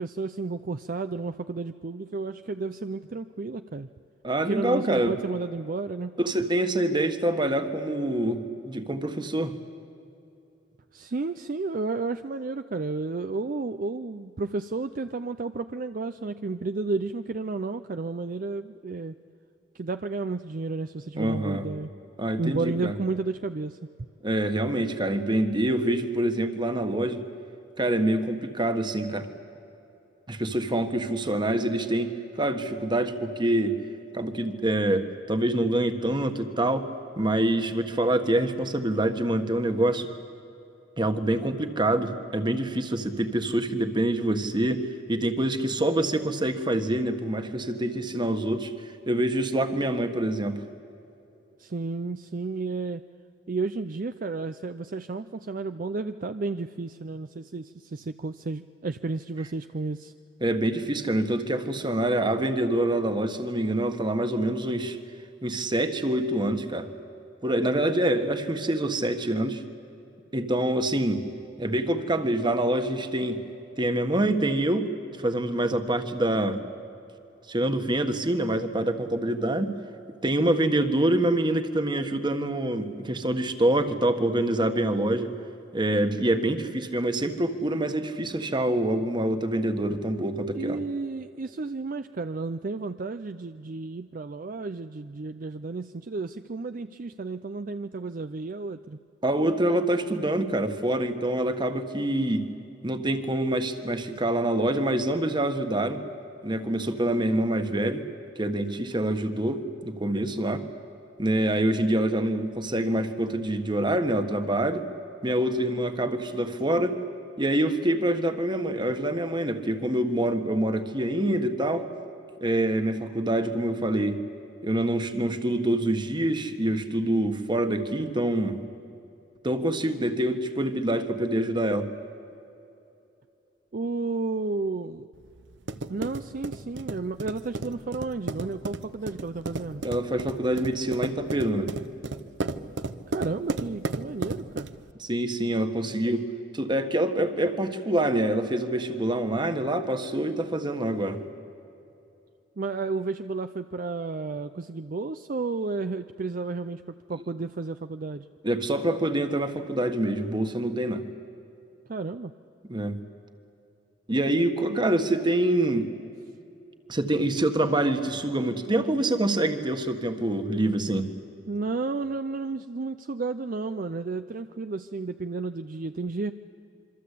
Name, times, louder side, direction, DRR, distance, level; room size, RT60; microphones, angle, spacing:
voice 1, 0.0-3.9 4.5-6.2 10.9-19.1 19.7-21.9 22.4-23.8 51.6-53.0 53.5-60.1 90.5-99.0 133.7-135.1 135.9-139.8 143.1-144.7 152.6-156.8 157.1-158.2 161.9-162.3 164.7-164.8 171.5-176.3, right 3 dB, 50° right, 10 dB, 0.5 m, -32 dB
voice 2, 4.2-5.2 6.2-9.5 21.2-21.7 22.2-22.9 24.2-27.2 27.8-29.3 30.3-33.8 34.1-36.9 37.2-40.1 41.0-48.7 49.1-50.6 60.4-65.0 65.4-66.9 67.4-69.6 70.3-71.2 71.6-73.4 73.8-74.9 75.2-76.6 77.5-79.8 80.2-85.3 85.7-90.8 99.2-102.4 102.8-106.0 106.4-108.0 108.4-110.6 111.2-114.9 115.2-117.0 117.4-121.9 122.4-124.2 124.6-128.6 129.4-131.9 139.8-141.7 145.0-146.3 146.5-151.2 158.4-161.0 162.7-162.9 164.1-165.9 166.9-171.1, right 1 dB, 25° right, 8 dB, 1.6 m, -26 dB
sound 1, 135.1-144.9, right 3 dB, 85° right, 0.9 m, -34 dB
26.5 x 24.0 x 8.4 m, 2.7 s
head